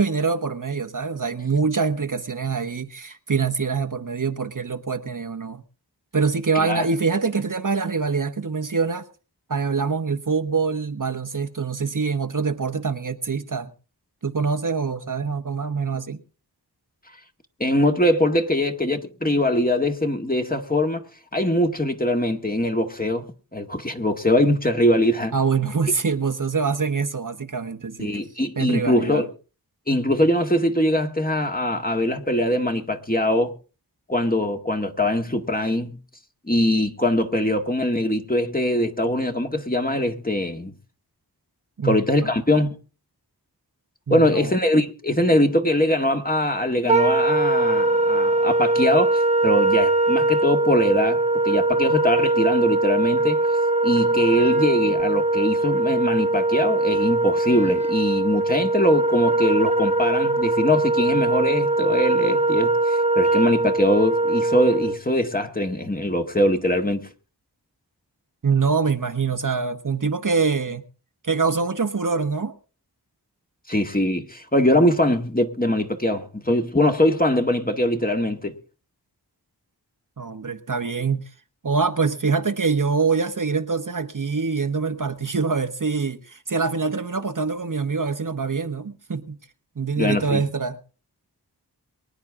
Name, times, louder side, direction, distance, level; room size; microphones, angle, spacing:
voice 1, 0.0-5.6 6.1-9.0 9.5-13.7 14.2-16.2 25.3-28.2 28.6-29.3 41.8-42.3 44.1-44.5 68.4-70.8 71.2-72.5 80.2-81.2 81.6-89.4 89.8-90.8, right 5 dB, 50° right, 1.1 m, -24 dB
voice 2, 17.6-21.0 21.3-23.3 23.5-25.3 28.0-29.3 29.9-33.5 34.1-36.0 36.5-40.7 41.8-42.8 44.1-51.2 51.4-53.4 53.8-67.1 73.7-78.5 90.0-90.4, left 1 dB, 20° left, 1.8 m, -22 dB
Wind instrument woodwind instrument, 46.9-65.0, right 2 dB, 15° right, 1.1 m, -21 dB
23.5 x 9.6 x 3.7 m
wide cardioid pair, 40°, 40 cm